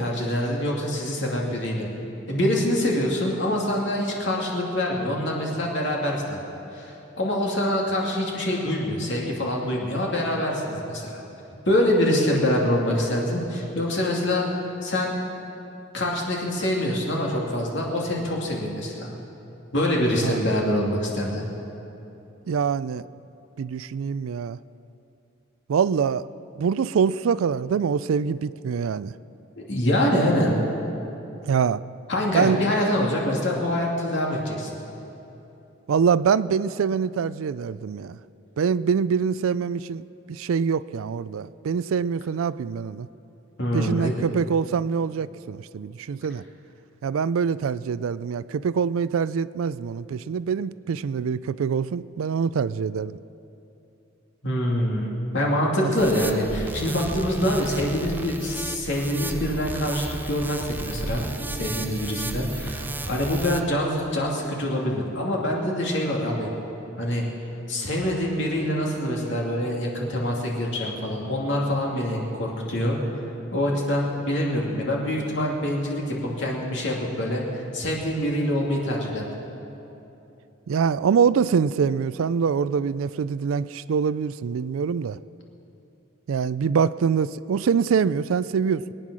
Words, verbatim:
tercih ederdin yoksa sizi seven biriyle mi? E, birisini seviyorsun ama sana hiç karşılık vermiyor. Onunla mesela berabersin. Ama o sana karşı hiçbir şey duymuyor. Sevgi falan duymuyor ama berabersiniz mesela. Böyle birisiyle beraber olmak isterdin. Yoksa mesela sen karşıdakini sevmiyorsun ama çok fazla. O seni çok seviyor mesela. Böyle birisiyle beraber olmak isterdin. Yani bir düşüneyim ya. Valla burada sonsuza kadar değil mi? O sevgi bitmiyor yani. Yani aynen. Ya Hangi ben bir hayatın olacak mesela o hayatta devam edeceksin. valla ben beni seveni tercih ederdim ya. Benim benim birini sevmem için bir şey yok ya orada. Beni sevmiyorsa ne yapayım ben onu? Hmm. Peşinden köpek olsam ne olacak ki sonuçta bir düşünsene. Ya ben böyle tercih ederdim ya. Köpek olmayı tercih etmezdim onun peşinde. Benim peşimde biri köpek olsun ben onu tercih ederdim. Hmm. Ben mantıklı yani. Şimdi baktığımızda sevdiğimiz bir sevdiğimiz birine karşılık görmezsek mesela sevdiğimiz birisine. Hani bu biraz can, can sıkıcı olabilir. Ama bende de şey var abi. Hani sevmediğim biriyle nasıl mesela böyle yakın temasa gireceğim falan. Onlar falan beni korkutuyor. O açıdan bilemiyorum ya. Ben büyük ihtimal bencillik yapıp kendim bir şey yapıp böyle sevdiğim biriyle olmayı tercih ederim. Ya ama o da seni sevmiyor. Sen de orada bir nefret edilen kişi de olabilirsin bilmiyorum da. Yani bir baktığında o seni sevmiyor, sen seviyorsun.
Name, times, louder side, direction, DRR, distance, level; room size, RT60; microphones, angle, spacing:
voice 1, 0.0-1.9 2.3-6.4 6.7-11.2 11.7-14.5 14.8-15.1 15.9-19.1 19.7-21.4 29.7-30.5 32.1-34.7 43.6-44.2 54.4-61.2 61.5-66.5 67.0-67.2 67.7-73.0 73.5-79.3, left 1 dB, 60° left, -2 dB, 2.6 m, -25 dB
voice 2, 22.5-23.1 23.6-24.6 25.7-26.3 26.6-29.1 31.5-31.8 32.3-32.6 35.9-38.2 38.6-43.1 43.7-46.4 47.0-53.2 55.8-55.9 80.7-85.2 86.3-88.9, right 6 dB, 85° right, 17 dB, 0.4 m, -24 dB
sound 1, 56.0-63.6, right 2 dB, 10° right, 0.5 m, -33 dB
22.5 x 9.2 x 6.2 m, 2.9 s
head